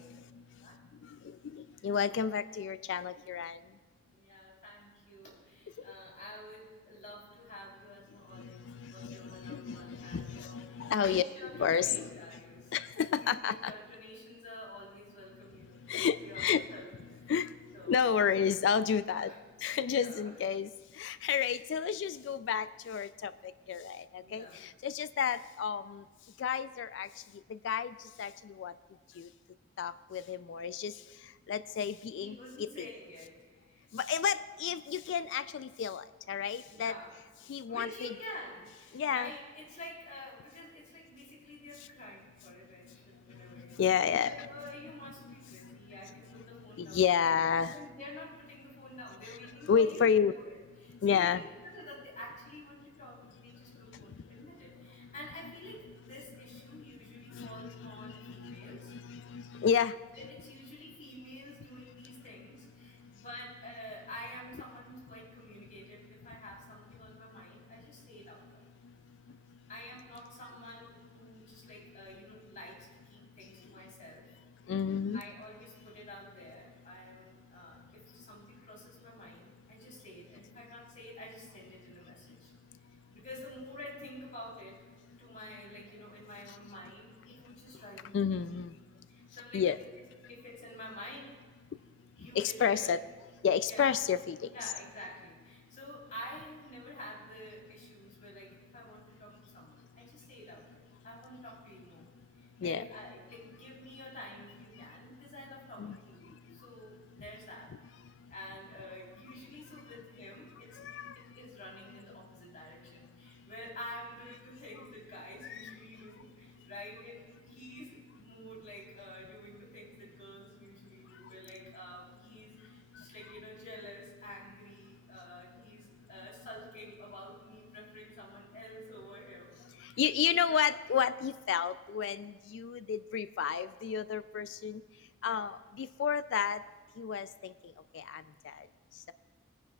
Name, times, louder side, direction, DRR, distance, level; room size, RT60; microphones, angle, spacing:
voice 1, 1.2-3.6 8.4-11.2 11.6-12.2 12.7-13.7 15.9-16.6 17.3-17.5 17.9-19.3 19.6-20.7 21.0-23.3 23.7-26.0 26.4-27.1 27.5-28.7 29.2-29.3 29.8-30.9 31.5-32.7 33.9-36.9 37.5-38.1 38.9-39.3 43.8-44.3 46.8-47.7 49.7-50.3 51.0-51.4 56.7-56.8 57.3-59.9 74.7-75.2 88.1-88.7 89.5-89.8 92.4-93.0 93.4-94.4 102.6-102.9 105.8-106.0 110.8-111.1 130.0-134.8 135.2-136.6 137.0-137.3 137.9-138.7, left 7 dB, 70° left, 14 dB, 0.3 m, -31 dB
voice 2, 4.1-12.8 13.1-17.3 17.7-18.0 19.0-19.4 19.9-20.4 24.2-24.6 32.2-33.9 36.7-37.2 37.7-43.8 44.2-50.5 50.8-58.9 60.1-68.6 69.7-74.3 75.1-82.5 83.1-84.8 85.2-88.5 89.1-89.7 90.3-91.3 92.2-93.0 93.7-93.9 94.4-102.1 102.4-107.8 108.3-110.8 111.1-129.6 129.9-130.0 130.3-130.4 135.2-135.4, left 1 dB, 40° left, -3 dB, 3.5 m, -49 dB
21.0 x 10.5 x 2.3 m, 1.5 s
head